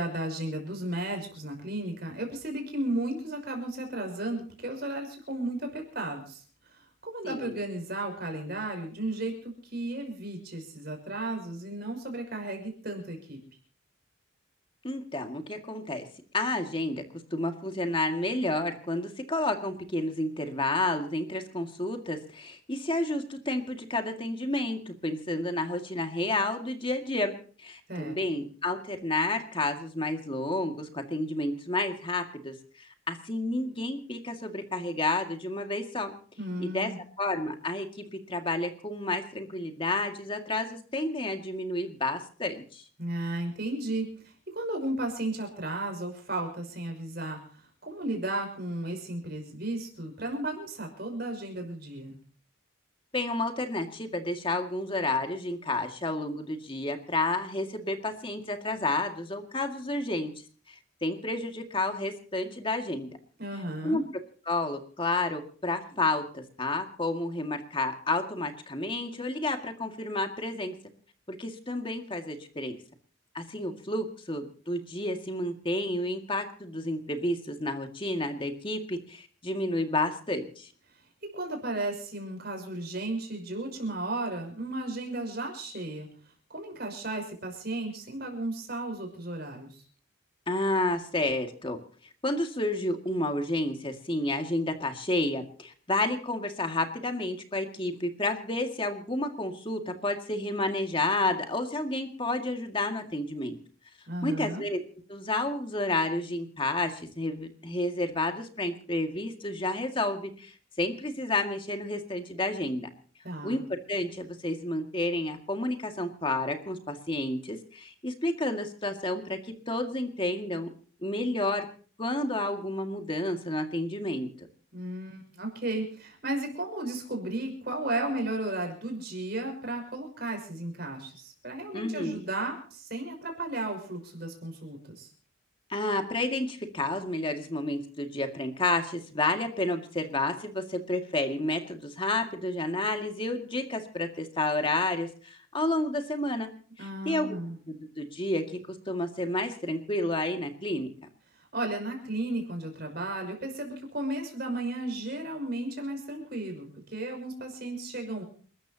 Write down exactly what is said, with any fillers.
da agenda dos médicos na clínica, eu percebi que muitos acabam se atrasando porque os horários ficam muito apertados. Como dá para Sim. organizar o calendário de um jeito que evite esses atrasos e não sobrecarregue tanto a equipe? Então, o que acontece? A agenda costuma funcionar melhor quando se colocam pequenos intervalos entre as consultas e se ajusta o tempo de cada atendimento, pensando na rotina real do dia a dia. Certo. Também, alternar casos mais longos com atendimentos mais rápidos, assim ninguém fica sobrecarregado de uma vez só. E dessa Hum. forma, a equipe trabalha com mais tranquilidade, os atrasos tendem a diminuir bastante. Ah, entendi. E quando algum paciente atrasa ou falta sem avisar, como lidar com esse imprevisto para não bagunçar toda a agenda do dia? Bem, uma alternativa é deixar alguns horários de encaixe ao longo do dia para receber pacientes atrasados ou casos urgentes, sem prejudicar o restante da agenda. Um Aham. protocolo, claro, para faltas, tá? Como remarcar automaticamente ou ligar para confirmar a presença, porque isso também faz a diferença. Assim, o fluxo do dia se mantém e o impacto dos imprevistos na rotina da equipe diminui bastante. E quando aparece um caso urgente de última hora, numa agenda já cheia, como encaixar esse paciente sem bagunçar os outros horários? Ah, certo. Quando surge uma urgência, assim, a agenda está cheia, vale conversar rapidamente com a equipe para ver se alguma consulta pode ser remanejada ou se alguém pode ajudar no atendimento. Muitas Aham. vezes, usar os horários de encaixes re- reservados para imprevistos já resolve, sem precisar mexer no restante da agenda. O Tá. importante é vocês manterem a comunicação clara com os pacientes, explicando a situação para que todos entendam melhor quando há alguma mudança no atendimento. Hum, ok. Mas e como descobrir qual é o melhor horário do dia para colocar esses encaixes? Para realmente Uhum. ajudar sem atrapalhar o fluxo das consultas. Ah, para identificar os melhores momentos do dia para encaixes, vale a pena observar se você prefere métodos rápidos de análise ou dicas para testar horários ao longo da semana. Tem algum Ah. período do dia que costuma ser mais tranquilo aí na clínica? Olha, na clínica onde eu trabalho, eu percebo que o começo da manhã geralmente é mais tranquilo, porque alguns pacientes chegam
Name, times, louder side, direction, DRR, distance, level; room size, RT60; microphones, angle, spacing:
voice 1, 0.0-6.4 6.7-13.4 27.9-28.2 36.4-37.0 43.0-52.1 63.4-64.0 81.2-86.1 86.5-89.8 104.1-104.6 113.2-113.6 124.7-135.1 146.8-147.6 151.4-158.2, right 1 dB, 50° right, 3 dB, 6.2 m, -34 dB
voice 2, 7.2-7.6 14.8-16.1 16.3-17.0 17.3-36.1 36.6-36.9 37.2-37.9 38.3-42.8 53.1-60.3 60.7-63.2 63.8-64.0 64.5-70.7 71.3-72.8 73.3-80.7 90.5-91.8 92.2-103.6 104.2-104.8 105.1-110.5 110.8-112.9 113.4-119.4 119.7-120.7 121.0-121.7 122.0-124.3 131.7-132.2 135.7-146.5 146.8-147.4 147.7-148.5 148.9-150.9, left 2 dB, 25° left, 5 dB, 2.1 m, -30 dB
29.0 x 13.5 x 2.9 m, 0.44 s
head